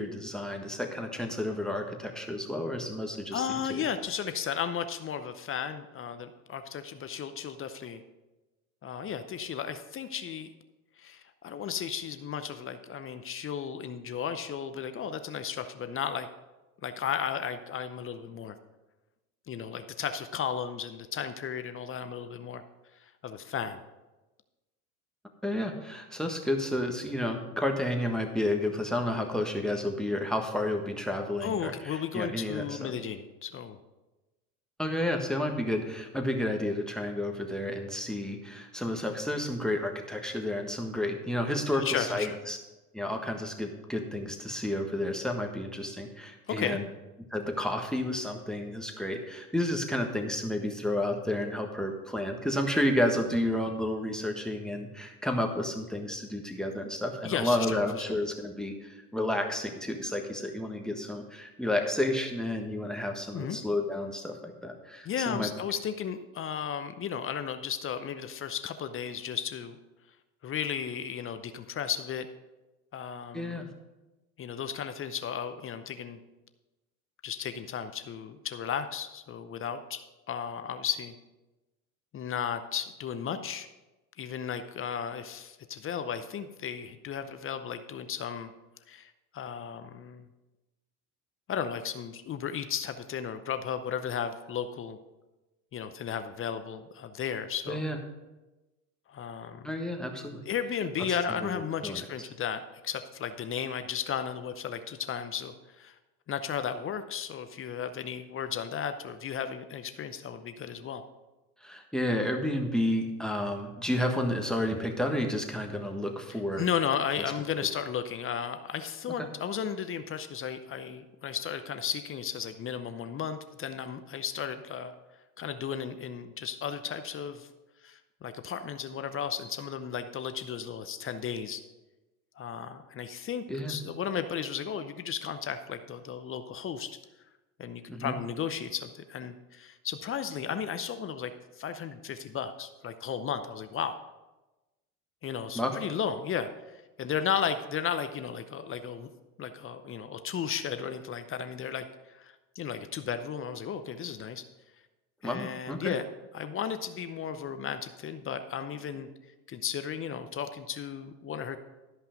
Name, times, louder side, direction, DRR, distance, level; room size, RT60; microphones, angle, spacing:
voice 1, 0.0-3.5 25.4-32.9 34.8-42.6 42.9-46.8 47.3-65.5 73.3-73.6 97.7-98.0 99.6-100.4 101.3-102.0 111.6-116.7 133.5-133.8 137.9-138.2 145.5-145.7 155.2-156.0, left 1 dB, ahead, 4 dB, 1.4 m, -31 dB
voice 2, 3.3-8.0 8.8-10.5 11.0-16.3 16.8-18.6 19.5-22.6 23.2-23.8 31.4-33.8 41.7-42.4 46.5-46.9 57.2-58.1 63.3-63.6 65.0-69.8 70.4-72.3 72.9-73.7 74.4-76.2 77.2-80.0 80.3-81.1 82.1-83.7 84.2-88.5 88.9-90.3 91.5-95.0 95.7-97.8 99.1-99.7 100.5-106.0 106.3-111.0 116.6-124.9 125.4-127.5 127.8-131.6 132.4-137.0 137.6-144.0 145.2-149.1 149.4-154.4 155.2-156.0 156.3-159.1 159.5-161.6, left 8 dB, 30° left, 10 dB, 0.7 m, -34 dB
13.0 x 5.5 x 5.1 m, 1.1 s
hypercardioid pair, 85°, 43 cm